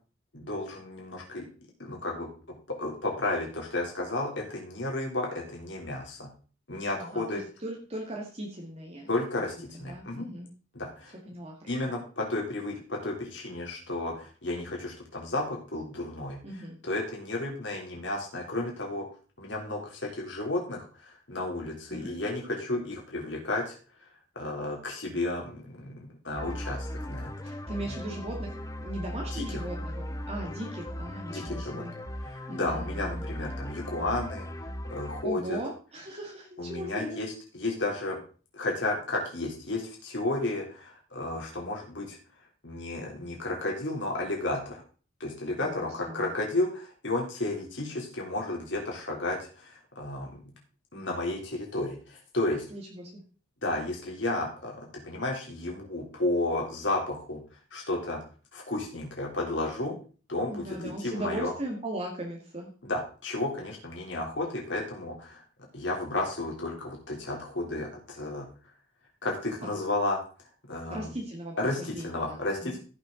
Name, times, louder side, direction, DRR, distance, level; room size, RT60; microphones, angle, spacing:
voice 1, 0.3-1.4 1.8-2.3 2.7-6.3 6.7-7.4 9.1-10.3 10.7-11.1 11.7-16.4 16.8-19.1 19.4-23.8 24.3-27.3 29.3-29.6 31.3-31.8 32.3-34.5 34.9-35.6 36.6-38.2 38.5-42.2 42.6-44.8 45.2-50.5 50.9-52.6 53.6-57.4 57.7-58.2 58.5-60.0 60.3-61.5 62.8-65.4 65.7-68.5 69.2-70.2 70.7-71.1 71.6-72.8, left 2 dB, 70° left, -1 dB, 3.3 m, -32 dB
voice 2, 7.0-9.1 9.7-10.5 11.2-11.9 16.4-16.8 21.9-22.5 27.4-31.9 32.5-33.2 35.2-37.2 45.6-46.3 52.7-53.2 60.5-62.7 69.6-69.7 70.9-72.8, right 1 dB, 35° right, -1 dB, 1.8 m, -38 dB
sound 1, 26.3-35.2, left 1 dB, 15° left, 1.0 m, -37 dB
15.5 x 6.0 x 3.8 m, 0.39 s
head